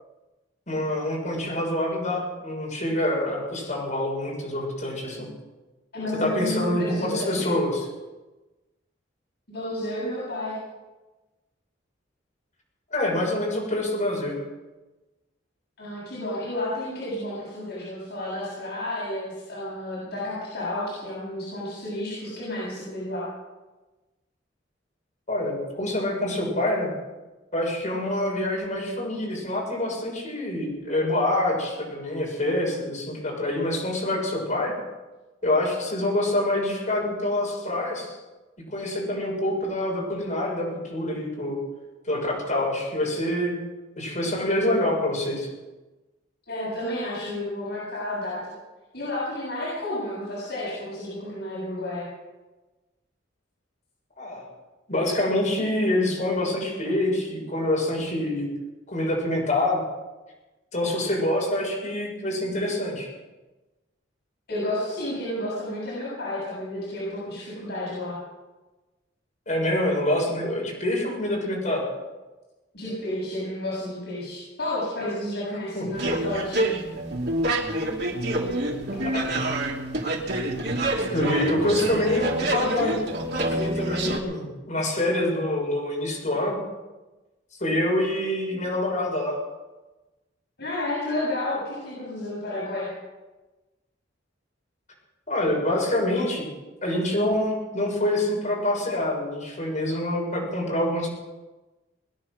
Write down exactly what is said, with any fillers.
Uma uma quantia razoável dá não chega a custar um valor muito exorbitante, assim. Você tá Aham. pensando em quantas pessoas? Vamos eu e meu pai. É, mais ou menos o preço do Brasil. Ah, que bom. E lá tem o que de bom pra fazer? Eu já ouvi falar das praias, ah, da capital, que tem alguns pontos turísticos. O que mais você teve lá? Olha, como você vai com seu pai, né? Eu acho que é uma viagem mais de família, assim, lá tem bastante é, boate também, é festas, assim, que dá pra ir, mas como você vai com seu pai, eu acho que vocês vão gostar mais de ficar pelas praias e conhecer também um pouco da, da culinária, da cultura ali pro, pela capital. Acho que vai ser, acho que vai ser uma viagem legal para vocês. É, também acho, amigo. Vou marcar a data. E lá a culinária é como? Eu faço teste, como seja culinária uruguaia. Ah, basicamente, eles comem bastante peixe, comem bastante comida apimentada. Então, se você gosta, eu acho que vai ser interessante. Eu gosto sim, quem não gosta muito é meu pai. Talvez ele tenha um pouco de dificuldade lá. É mesmo, eu não gosto de de peixe ou comida apimentada? De peixe, ele não gosta de peixe. Qual outro país você já conhece na América do Norte? That made a big deal, dude. I did it, you know. Eu, eu conheci também também também nas férias no, no início do ano. Fui eu e minha namorada lá. Ah, é, que legal. O que que tem pra fazer no Paraguai? Olha, basicamente, a gente não, não foi assim para passear, a gente foi mesmo para comprar algumas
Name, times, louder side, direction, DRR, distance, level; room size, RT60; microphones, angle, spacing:
voice 1, 0.7-5.3 6.2-7.7 12.9-14.3 25.3-26.9 27.5-34.7 35.4-38.1 38.7-41.6 42.1-43.6 44.0-45.5 54.2-54.5 54.9-58.5 58.9-59.8 60.7-63.1 69.5-71.8 75.7-75.9 78.9-79.3 81.0-83.0 83.4-86.6 87.6-89.4 95.3-96.5 96.8-101.1, left 1 dB, 40° left, -2 dB, 6.7 m, -26 dB
voice 2, 5.9-7.5 9.5-10.6 15.8-23.3 46.5-48.4 48.9-52.1 64.5-68.2 72.7-76.8 90.6-92.9, left 1 dB, 60° left, -8 dB, 7.7 m, -31 dB
sound 1, 75.9-84.2, right 1 dB, 60° right, 2.7 m, -27 dB
21.5 x 10.5 x 6.4 m, 1.1 s
head